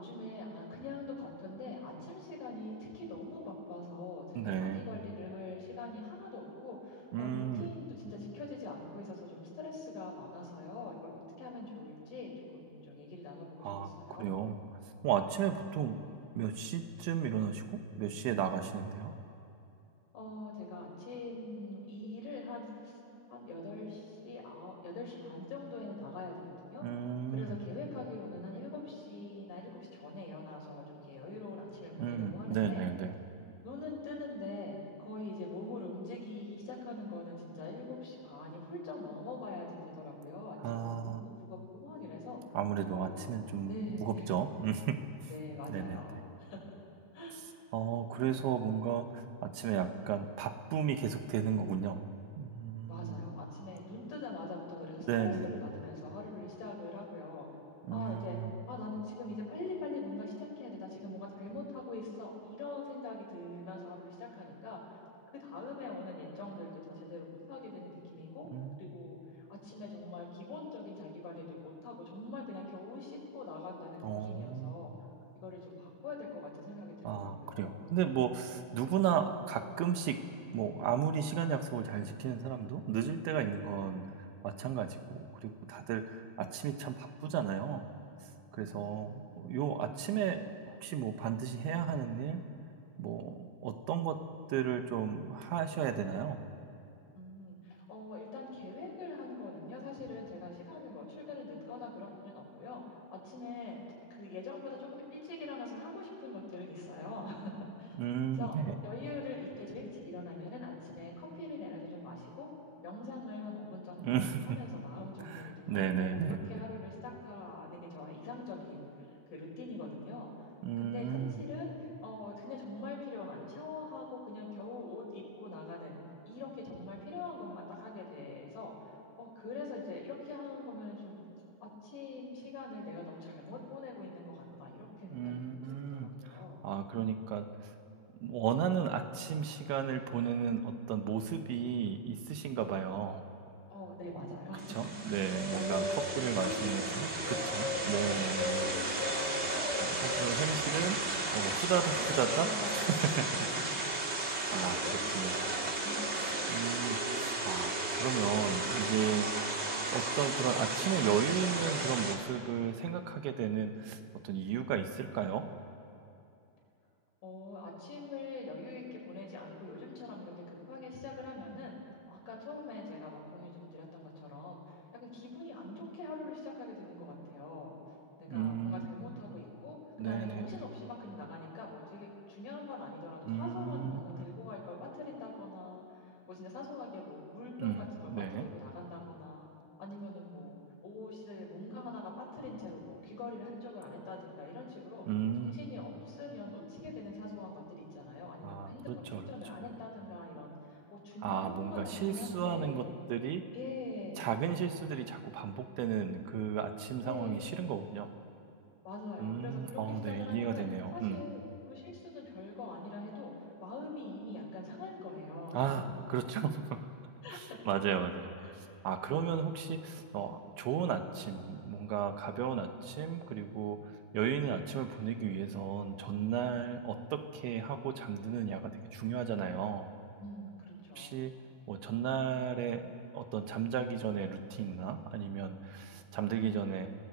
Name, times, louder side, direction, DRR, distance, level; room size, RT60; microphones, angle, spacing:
voice 1, 0.0-14.4 20.1-22.9 23.3-26.9 27.3-32.8 33.6-42.4 42.9-43.3 43.7-44.3 45.3-46.6 47.1-47.4 48.1-48.4 52.9-57.5 57.9-58.4 58.7-65.0 65.3-68.5 68.8-74.9 75.3-77.9 88.5-89.3 97.1-108.0 108.4-108.6 108.8-112.5 112.8-118.9 119.3-120.3 120.8-131.2 131.6-136.7 142.6-142.7 143.7-144.8 145.2-148.3 148.6-149.9 151.7-153.7 154.4-156.3 157.1-157.4 167.2-171.8 172.1-177.8 178.2-189.5 189.8-195.1 195.4-202.9 203.5-204.5 207.0-207.5 208.8-215.8 217.2-217.6 218.4-218.6 219.1-219.5 230.2-231.3, left 2 dB, 85° left, -1 dB, 7.5 m, -44 dB
voice 2, 4.4-4.8 7.1-7.7 13.6-14.6 15.0-16.0 16.4-19.1 26.8-27.6 32.0-33.1 40.6-41.2 42.6-45.0 45.7-46.0 47.7-52.1 52.4-53.2 55.1-55.5 57.9-58.5 68.5-68.8 74.0-74.8 77.1-80.2 80.5-87.8 88.5-90.4 90.7-92.4 93.0-94.2 94.5-96.4 108.0-108.8 114.0-114.6 115.3-116.5 120.6-121.4 135.1-137.7 138.2-143.2 144.8-145.8 146.2-148.7 150.0-152.5 152.8-152.9 154.5-154.8 155.2-155.3 156.5-159.6 159.9-165.4 178.3-178.9 180.0-180.5 183.3-184.3 187.6-187.8 188.1-188.5 195.1-195.5 198.4-199.2 201.2-202.9 203.1-203.4 204.2-208.1 209.2-211.2 215.5-215.8 216.1-216.6 217.3-218.5 218.9-229.9 231.0-231.3 231.7-236.9, right 8 dB, 80° right, 7 dB, 3.4 m, -34 dB
sound 1, 144.6-162.1, right 1 dB, 55° right, 0.7 m, -34 dB
28.0 x 18.0 x 8.3 m, 2.7 s
omnidirectional pair, 5.3 m